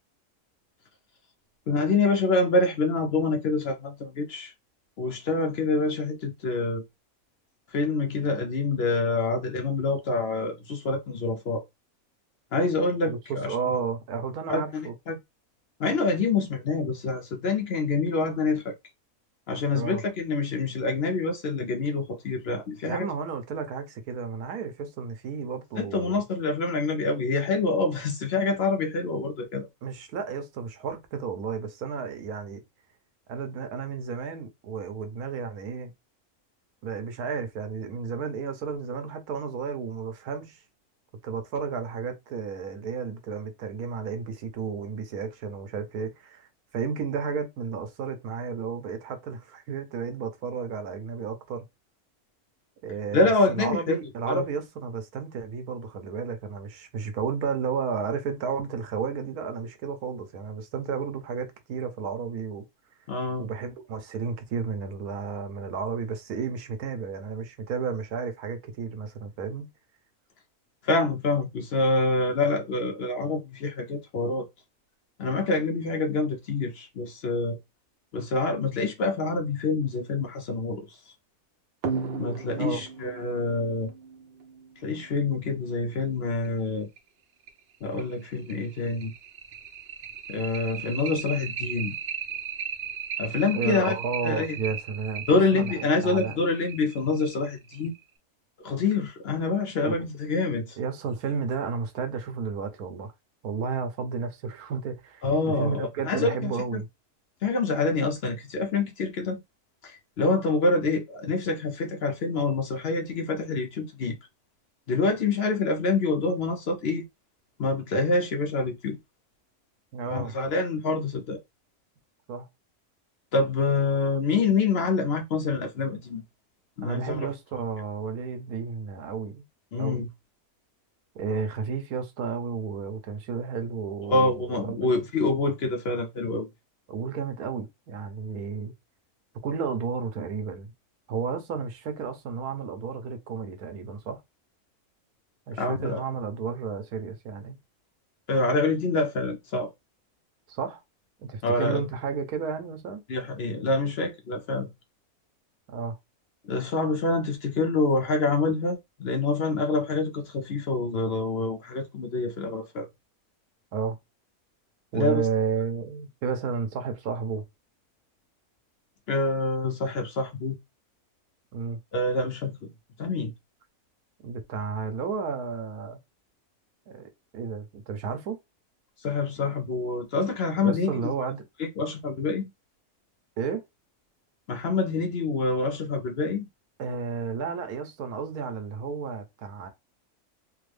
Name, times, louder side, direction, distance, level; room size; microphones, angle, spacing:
voice 1, 1.7-4.5 5.0-6.8 7.7-11.6 12.5-13.5 14.5-15.2 15.8-18.7 19.5-23.1 25.8-29.7 53.1-54.0 54.3-54.4 63.1-63.5 70.8-74.4 75.2-77.6 78.1-80.9 82.2-83.9 84.8-86.9 87.8-89.1 90.3-92.0 93.2-94.0 94.2-94.5 95.3-97.9 98.6-100.8 105.2-106.8 107.4-109.4 109.8-114.2 114.9-117.0 117.6-119.0 120.1-121.4 123.3-126.2 126.8-127.3 129.7-130.1 134.1-136.5 145.6-146.0 148.3-149.7 151.4-151.8 153.1-154.7 156.5-162.9 164.9-165.2 169.1-170.6 171.9-172.6 173.0-173.3 179.0-181.3 181.6-182.5 184.5-186.5, left 3 dB, 60° left, 0.7 m, -26 dB
voice 2, 13.0-14.9 19.7-20.0 22.8-26.2 29.8-32.6 33.3-35.9 36.8-40.6 41.2-46.5 46.7-51.6 52.8-62.6 63.4-69.7 82.6-82.8 93.5-96.4 99.8-100.1 100.8-103.1 103.4-106.9 119.9-120.3 122.3-122.5 126.8-129.4 129.8-130.0 131.1-135.1 136.9-138.7 139.4-140.7 141.1-144.2 145.5-147.6 150.5-150.8 151.3-153.0 155.7-156.0 163.7-164.0 164.9-167.4 171.5-171.8 174.2-176.0 176.9-178.4 180.6-181.4 183.4-183.6 186.8-189.7, right 6 dB, 85° right, 1.3 m, -32 dB
sound 1, 81.8-85.0 86.5-86.6 87.0-87.1 87.5-87.6 88.0-98.0, right 6 dB, 60° right, 0.8 m, -36 dB
3.5 x 2.2 x 3.2 m
omnidirectional pair, 1.6 m